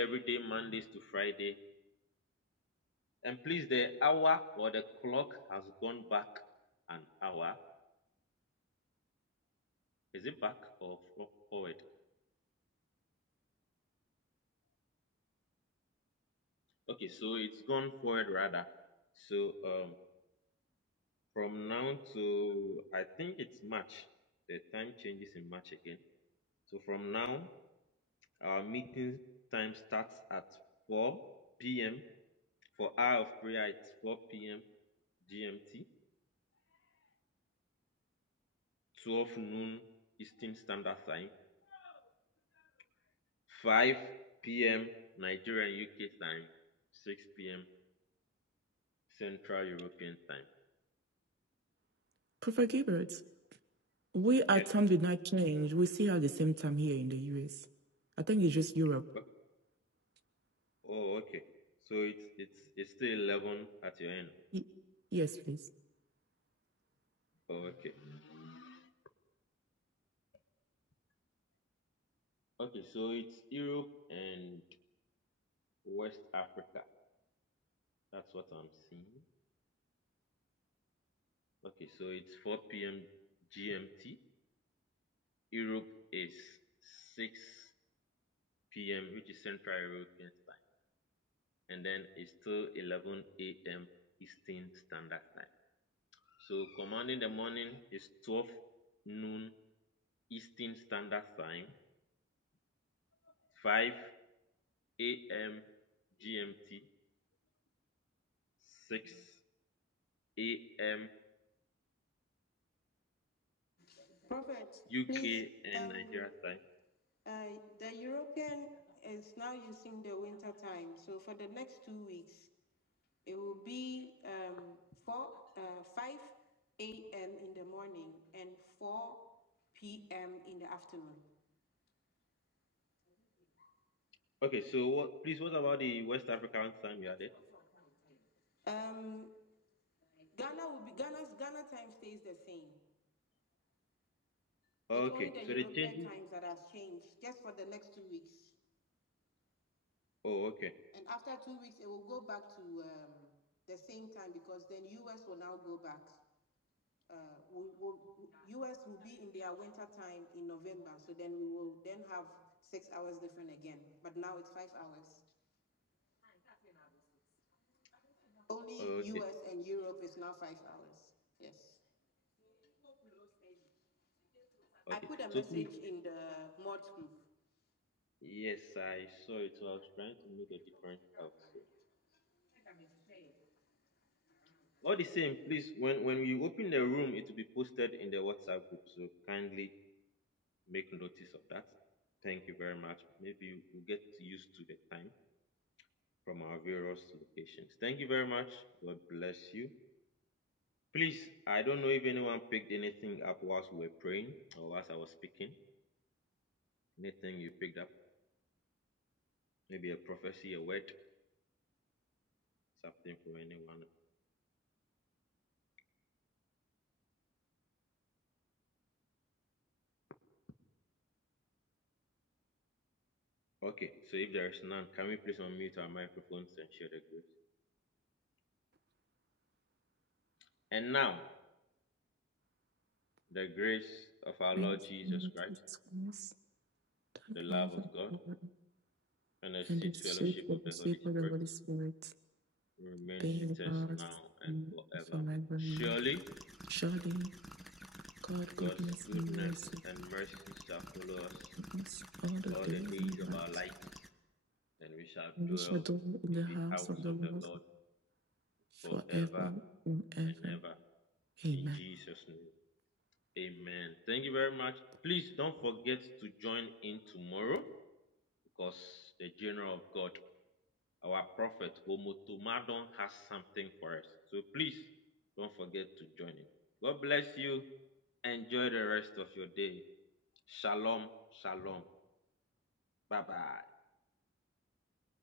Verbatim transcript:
every day, Mondays to Friday. And please, the hour or the clock has gone back an hour. Is it back or forward? Okay, so it's gone forward rather. So um from now to, I think it's March. The time changes in March again. So from now, our meeting time starts at four p m. For hour of prayer, it's four p m G M T, twelve noon Eastern Standard Time, five p m Nigerian U K time, six p m Central European time. Prophet Gilbert, we our time did not change. We still have the same time here in the U S. I think it's just Europe. Oh, okay. So it's it's it's still eleven at your end. Y- yes, please. Oh, okay. Okay, so it's Europe and West Africa. That's what I'm seeing. Okay, so it's four p m G M T. Europe is six p m, which is Central European time. And then it's still eleven a m Eastern Standard Time. So commanding the morning is twelve noon Eastern Standard Time, five a m G M T, six a m Prophet, U please, K and um, Nigeria time. uh, the European is now using the winter time. So for the next two weeks, it will be um four uh five a m in the morning and four p m in the afternoon. Okay, so what? Please, what about the West African time you added? Um, Ghana will be Ghana's Ghana time stays the same. It's only Okay, the so the European changes. times that has changed just for the next two weeks. Oh, okay. And after two weeks, it will go back to um, the same time because then U S will now go back. Uh, will, will, U S will be in their winter time in November, so then we will then have six hours different again. But now it's five hours. Only Okay. U S and Europe is now five hours. Yes. I Okay. put a So please, message in the mods group. yes, I saw it. So I was trying to make a difference out. So all the same, please, when when we open the room, it will be posted in the WhatsApp group. So kindly make notice of that. Thank you very much. Maybe we'll get used to the time from our various locations. Thank you very much. God bless you. Please, I don't know if anyone picked anything up whilst we were praying or whilst I was speaking. Anything you picked up? Maybe a prophecy, a word, something from anyone. Okay, so if there is none, can we please unmute our microphones and share the grace? And now, the grace of our Lord Jesus Christ, the love of God, and the sweet fellowship of the Holy Spirit remain with us now and forever. Surely, surely, God, God's goodness and mercy shall follow us all the days of our life, and we shall dwell in the house of the Lord forever and ever. In Jesus' name. Amen. Thank you very much. Please don't forget to join in tomorrow, because the general of God, our prophet Homotomadon, has something for us. So please don't forget to join in. God bless you. Enjoy the rest of your day. Shalom. Shalom. Bye bye.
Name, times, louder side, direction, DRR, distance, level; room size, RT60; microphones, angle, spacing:
voice 1, 0.0-1.5 3.2-6.2 6.9-7.6 10.1-10.5 10.8-11.3 11.5-11.7 16.9-18.6 19.2-20.0 21.3-24.0 24.5-26.0 26.7-27.5 28.4-29.2 29.5-30.4 30.9-31.2 31.6-32.0 32.8-33.7 34.0-34.6 35.3-35.8 39.0-39.8 40.2-41.3 41.7-42.0 43.5-44.1 44.4-44.9 45.2-46.5 47.0-47.6 49.2-50.4 54.5-54.6 60.8-61.4 61.9-62.5 62.8-64.3 67.5-68.9 72.6-74.6 75.8-76.8 78.1-79.2 81.8-83.1 83.5-84.2 85.5-85.8 86.1-86.6 86.8-87.7 88.7-90.5 91.7-93.9 94.2-95.4 96.4-98.5 99.1-99.5 100.3-101.7 103.6-104.1 105.0-105.6 106.2-106.8 108.9-109.3 110.4-111.1 114.9-116.6 134.4-137.3 144.9-146.1 150.2-150.7 168.8-169.0 174.9-175.0 175.3-175.6 178.2-181.6 184.8-188.6 188.9-189.7 190.7-191.6 192.2-194.6 194.9-195.1 196.3-199.7 200.9-205.1 205.4-205.5 207.0-207.8 209.7-210.8 212.8-213.9 223.6-227.2 230.7-231.2 233.3-235.5 237.3-238.1 239.4-240.9 241.2-241.3 242.8-243.3 243.6-245.3 245.6-246.2 248.6-251.5 252.5-254.0 254.8-255.8 256.5-257.6 258.8-259.5 260.2-260.7 261.5-262.5 263.4-267.6 268.6-270.1 271.0-274.0 274.3-274.8 275.4-276.5 276.8-277.6 278.2-279.8 280.5-281.8 283.1-283.6, left 3 dB, 80° left, 10 dB, 1.5 m, -39 dB
voice 2, 52.4-53.2 54.1-57.5 58.3-59.0 64.5-64.6 65.1-65.6 234.6-235.3 235.9-236.3 237.3-237.7 238.1-238.4 239.7-242.1 243.2-244.0 244.4-244.7 245.1-246.0 246.7-247.3 248.2-249.8 251.7-253.4 255.4-257.5 258.8-260.6 261.4-261.8, right 1 dB, 60° right, 14 dB, 1.3 m, -35 dB
voice 3, 113.8-114.8 115.1-115.4 115.7-116.3 117.2-122.5 123.3-124.8 125.0-126.3 126.8-129.2 129.7-131.2 133.6-133.7 137.0-138.2 138.6-139.3 140.1-142.8 144.9-148.5 150.9-153.3 153.7-156.0 157.1-162.3 162.6-165.2 166.2-166.9 168.0-171.1 171.4-171.8 172.4-172.6 172.8-173.6 174.3-177.1 179.8-179.9 180.7-180.8 181.1-181.6 182.5-183.3 184.4-184.6, left 2 dB, 55° left, 5 dB, 3.1 m, -47 dB
sound 1, 245.7-254.1, equal, ahead, 1.6 m, -53 dB
28.5 x 21.5 x 9.8 m, 0.91 s
head